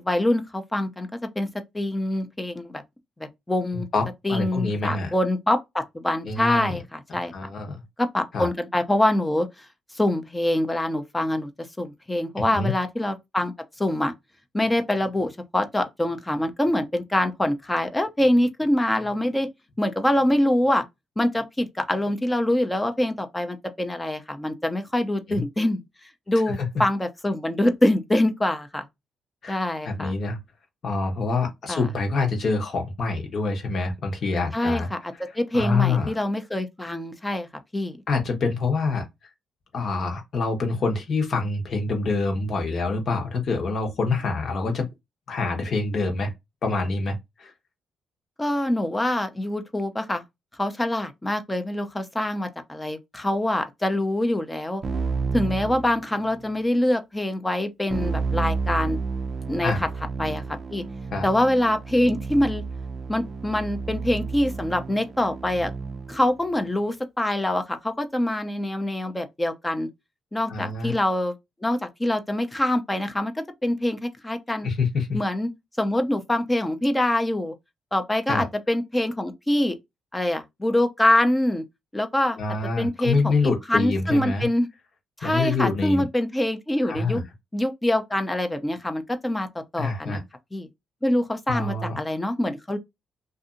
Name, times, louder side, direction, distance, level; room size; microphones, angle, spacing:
voice 1, 0.0-1.5 1.7-2.8 3.2-3.9 4.2-7.3 8.0-9.7 9.9-11.5 11.8-13.5 13.8-14.1 14.5-19.5 19.8-20.8 21.2-25.8 26.3-28.8 29.5-30.1 31.7-31.9 34.5-35.0 35.3-37.5 37.7-38.0 48.4-50.2 50.6-54.8 55.3-59.0 59.5-59.7 60.2-60.4 60.7-60.8 61.2-62.6 63.1-65.7 66.1-69.9 70.3-71.3 71.6-74.7 75.1-75.5 75.8-77.5 77.9-79.8 80.1-81.6 81.9-82.4 82.8-83.3 83.7-84.7 85.2-87.2 87.5-90.2 90.5-90.7 91.0-92.8, left 1 dB, 15° left, 0.5 m, -24 dB
voice 2, 3.7-5.1 6.2-6.8 7.3-7.8 8.3-8.5 12.5-12.7 25.3-25.4 26.5-26.7 29.4-29.6 29.8-30.4 30.8-34.9 35.5-36.1 38.1-39.1 39.7-44.9 45.3-46.3 46.6-47.5 59.6-59.8 61.1-61.3 70.5-71.0 74.6-75.2 78.3-78.5 82.4-84.5 85.2-86.0 86.8-87.2 89.8-90.2 91.5-92.0, left 3 dB, 55° left, 1.1 m, -26 dB
Keyboard (musical), 54.8-56.5 57.9-66.3, right 4 dB, 40° right, 0.4 m, -31 dB
2.6 x 2.5 x 2.6 m
cardioid pair, 90°, 0 cm